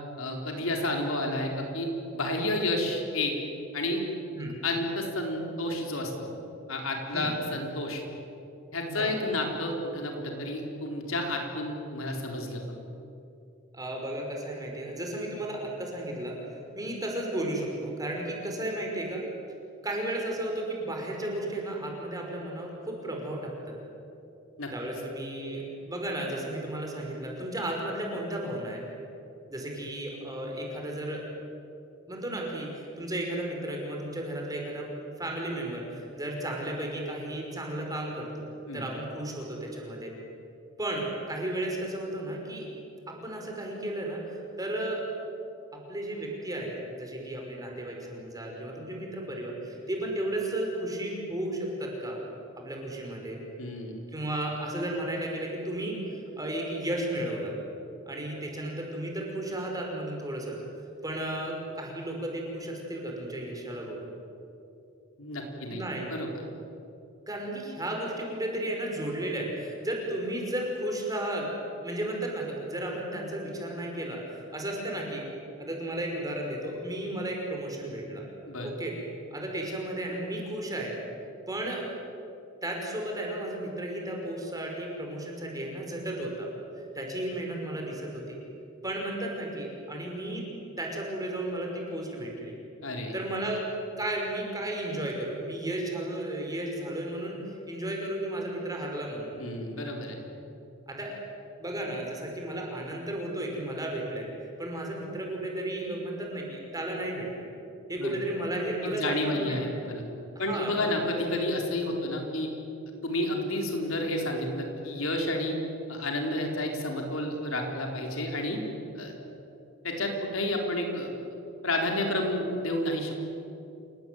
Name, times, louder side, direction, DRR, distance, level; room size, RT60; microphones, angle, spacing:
voice 1, 0.2-1.9 2.1-3.3 3.7-4.0 4.6-6.1 6.7-8.0 8.7-12.6 24.6-24.7 38.7-38.9 53.6-54.0 65.2-65.8 66.1-66.3 78.5-78.7 92.8-93.1 99.4-100.2 108.0-108.2 108.8-110.0 110.4-112.5 113.0-115.6 115.9-118.6 118.9-119.1 119.8-121.1 121.6-123.1, left 1 dB, 75° left, 2 dB, 4.2 m, -30 dB
voice 2, 13.7-16.4 16.8-19.2 19.8-23.7 24.7-28.8 29.5-31.2 32.1-34.9 35.2-38.4 38.7-40.1 40.8-42.7 43.1-44.2 44.6-45.1 45.9-52.2 52.6-53.4 54.1-57.6 58.1-60.6 61.0-64.1 65.7-66.1 67.3-71.5 71.8-74.2 74.5-75.3 75.6-78.2 78.6-78.9 79.3-80.9 81.5-81.8 82.6-86.5 86.9-88.4 88.8-90.5 90.8-92.6 93.1-93.6 94.0-99.3 100.9-101.1 101.6-104.3 104.6-107.5 107.9-109.7 110.4-110.9, right 1 dB, 20° right, 0 dB, 5.4 m, -34 dB
28.5 x 18.5 x 9.4 m, 2.8 s
head